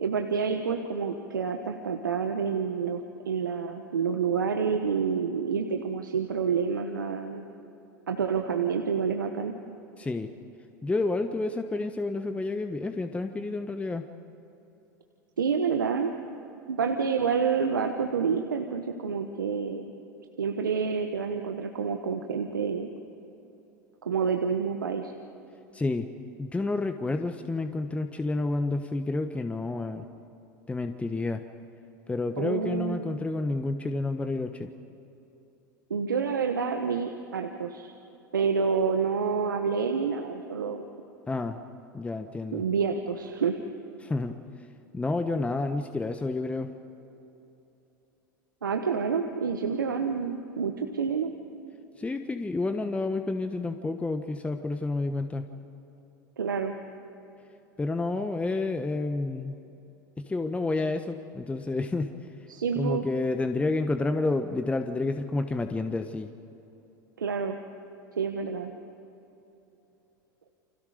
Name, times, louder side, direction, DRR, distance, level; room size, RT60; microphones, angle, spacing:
voice 1, 0.0-7.4 8.1-9.5 15.4-16.1 16.7-19.9 20.4-22.9 24.0-25.1 32.4-33.0 35.9-37.9 38.3-40.8 42.5-43.6 48.6-51.3 56.4-56.7 62.5-63.1 67.2-67.6 68.2-68.7, right 6 dB, 90° right, 5 dB, 1.3 m, -28 dB
voice 2, 10.0-10.3 10.8-14.0 25.7-26.1 26.4-30.1 30.7-31.4 32.1-34.7 41.3-41.6 41.9-42.6 44.0-44.3 44.9-46.7 52.0-55.5 57.8-59.6 60.2-62.1 62.7-66.3, left 3 dB, 10° left, 7 dB, 1.2 m, -29 dB
30.0 x 26.0 x 5.1 m, 2.9 s
hypercardioid pair, 90°, 10 cm